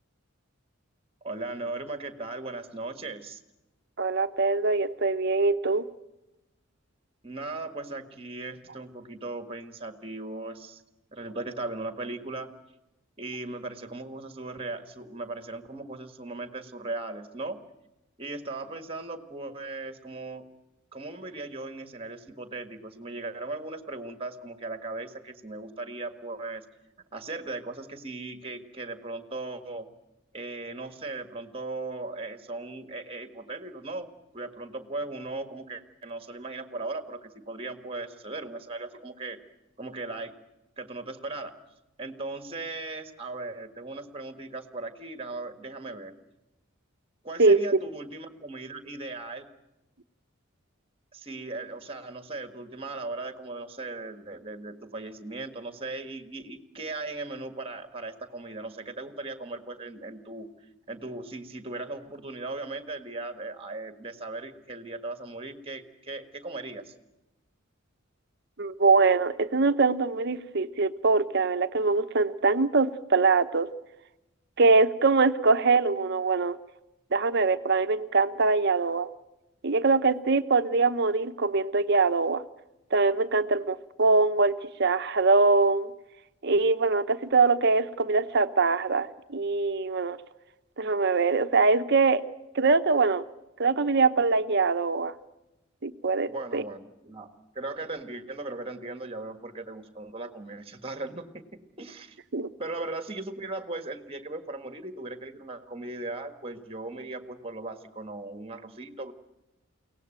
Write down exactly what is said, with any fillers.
Hola Norma, ¿qué tal? Buenas noches. Hola Pedro, yo estoy bien, ¿y tú? Nada, pues aquí estoy un poquito pensativo. Es- Resulta que estaba viendo una película y me pareció como cosas surrea- su- me parecieron como cosas sumamente surreales, ¿no? Y estaba pensando, pues, como, ¿cómo me vería yo en escenarios hipotéticos? Y me llegaron algunas preguntas como que a la cabeza que si me gustaría, pues, hacerte de cosas que sí, que, que de pronto, eh, no sé, de pronto eh, son eh, eh, hipotéticos, ¿no? De pronto, pues, uno como que no se lo imagina por ahora, pero que sí podrían, pues, suceder. Un escenario así como que, como que, like, que tú no te esperaras. Entonces, a ver, tengo unas preguntitas por aquí, déjame, déjame ver. ¿Cuál Sí, sería tu sí. última comida ideal? Si, eh, o sea, no sé, tu última a la hora de como, no sé, de, de- de- de tu fallecimiento, no sé, y, y- y qué hay en el menú para, para esta comida, no sé, ¿qué te gustaría comer pues en, en tu, en tu, si, si tuvieras la oportunidad, obviamente, el día de, eh, de saber que el día te vas a morir, ¿qué, qué, qué comerías? Bueno, es una pregunta muy difícil porque la verdad que me gustan tantos platos que es como escoger uno. Bueno, déjame ver, pero a mí me encanta la yadoa. Y yo creo que sí podría morir comiendo yadoa. También me encanta el mofongo, el chicharrón y bueno, casi todo lo que es comida chatarra. Y bueno, déjame ver, o sea, es que creo que bueno, creo que me iría por la yadoa, si puede Bueno, ser. bueno, no, creo que te entiendo, creo que te entiendo, ya veo por qué te gustó tanto la comida chatarra, ¿no? Pero la verdad, si yo supiera, pues, el día que me fuera a morir y tuviera que elegir una comida ideal, pues yo me iría, pues, por lo básico, ¿no? Un arrocito,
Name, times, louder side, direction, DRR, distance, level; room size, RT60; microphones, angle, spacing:
voice 1, 1.2-3.4 7.2-10.8 11.1-12.5 13.2-17.6 18.2-20.4 20.9-26.6 27.1-29.9 30.3-34.1 34.3-39.4 39.8-40.3 40.8-41.5 42.0-46.1 47.2-49.5 51.1-60.5 60.9-66.9 96.3-97.3 97.5-102.2 102.6-109.1, right 2 dB, 30° right, 9 dB, 1.6 m, -38 dB
voice 2, 4.0-5.9 47.4-47.6 68.6-73.7 74.6-76.6 77.1-79.1 79.6-82.4 82.9-85.9 86.4-90.2 90.8-92.2 92.5-93.2 93.6-95.1 95.8-96.6 102.3-102.5, right 3 dB, 55° right, 10 dB, 0.9 m, -23 dB
23.0 x 18.0 x 9.0 m, 0.97 s
head